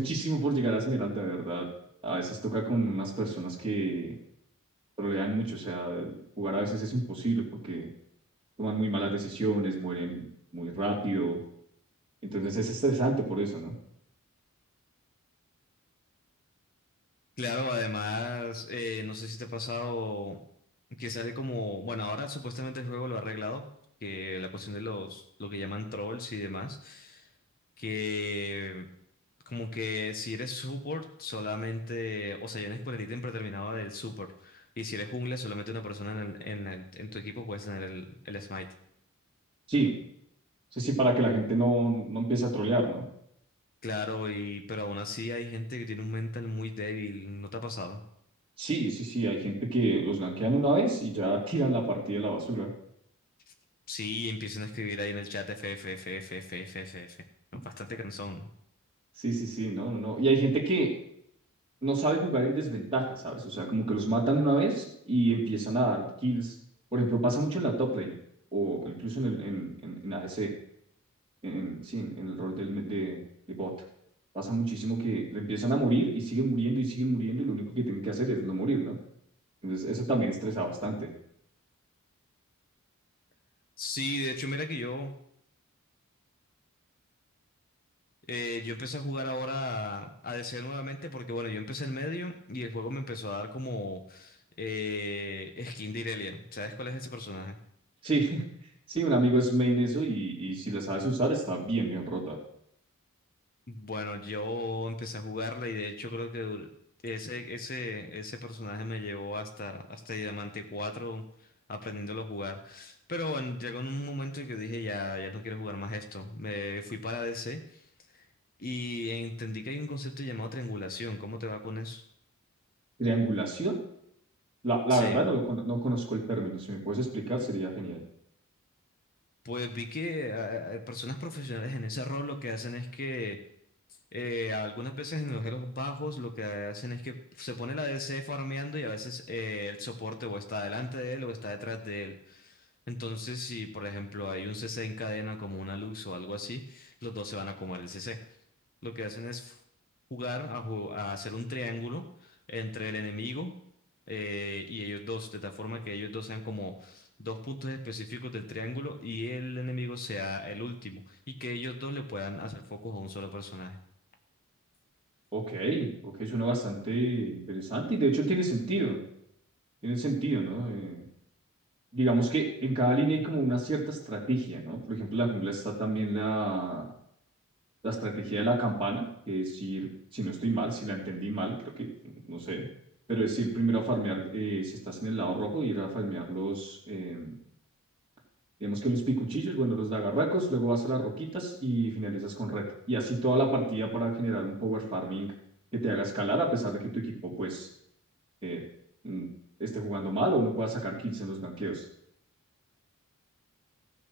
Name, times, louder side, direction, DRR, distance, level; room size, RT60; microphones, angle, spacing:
voice 1, 0.0-1.7 2.0-4.1 5.0-7.9 8.6-10.2 10.5-11.4 12.2-13.7 39.7-39.9 40.8-43.0 48.6-52.7 59.2-60.9 61.8-66.5 66.9-68.1 68.5-70.5 71.4-73.2 73.5-73.7 74.3-79.0 79.6-81.1 98.0-98.4 98.9-102.4 123.0-123.8 124.6-128.0 165.3-169.0 169.8-171.0 171.9-176.9 177.8-181.9 182.3-182.7 183.1-187.3 188.6-195.3 195.7-197.7 198.4-198.6 199.0-199.3 199.6-201.8, right 2 dB, 25° right, -4 dB, 2.6 m, -29 dB
voice 2, 17.4-20.4 21.0-23.7 24.0-27.3 27.8-28.9 29.5-38.7 43.8-48.0 53.9-57.2 57.5-58.5 83.8-85.1 88.3-97.6 103.7-106.7 107.0-111.2 111.7-117.6 118.6-122.0 124.9-125.2 129.4-133.4 134.1-142.5 142.9-148.2 148.8-149.6 150.1-153.5 154.1-163.8, left 2 dB, 45° left, 7 dB, 1.2 m, -36 dB
15.0 x 6.7 x 6.2 m, 0.69 s
head